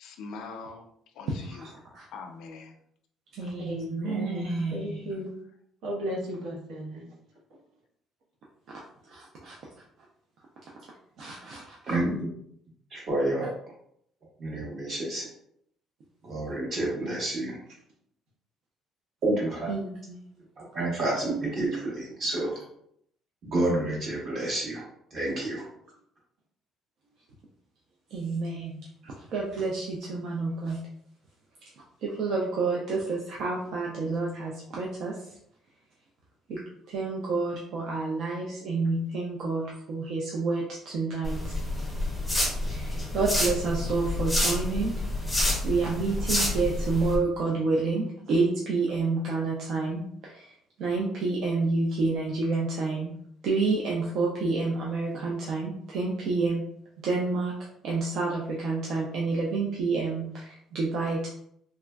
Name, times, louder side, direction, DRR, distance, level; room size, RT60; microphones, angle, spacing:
voice 1, 0.0-0.8 1.2-1.7 2.1-2.7 3.4-3.5, left 4 dB, 75° left, 3 dB, 0.3 m, -42 dB
voice 2, 1.6-2.0 3.4-5.1 9.1-9.6 11.2-11.8 19.7-20.2 28.1-28.8 29.3-30.8 32.0-35.1 36.5-36.6 36.9-41.6 42.7-44.9 45.6-50.5 50.8-53.1 53.4-56.6 57.0-57.5 57.8-61.3, right 3 dB, 60° right, -2 dB, 0.4 m, -29 dB
voice 3, 3.6-5.3 5.8-7.1, equal, 85° right, -1 dB, 0.8 m, -34 dB
voice 4, 11.9-12.3 12.9-13.5 14.4-15.3 16.2-17.6 19.2-19.7 20.6-22.6 23.4-24.8 25.1-25.7, right 2 dB, 40° right, -4 dB, 1.1 m, -29 dB
sound 1, 41.2-47.2, left 1 dB, ahead, 0.6 m, -28 dB
3.0 x 2.4 x 2.2 m, 0.71 s
cardioid pair, 160°, 0 cm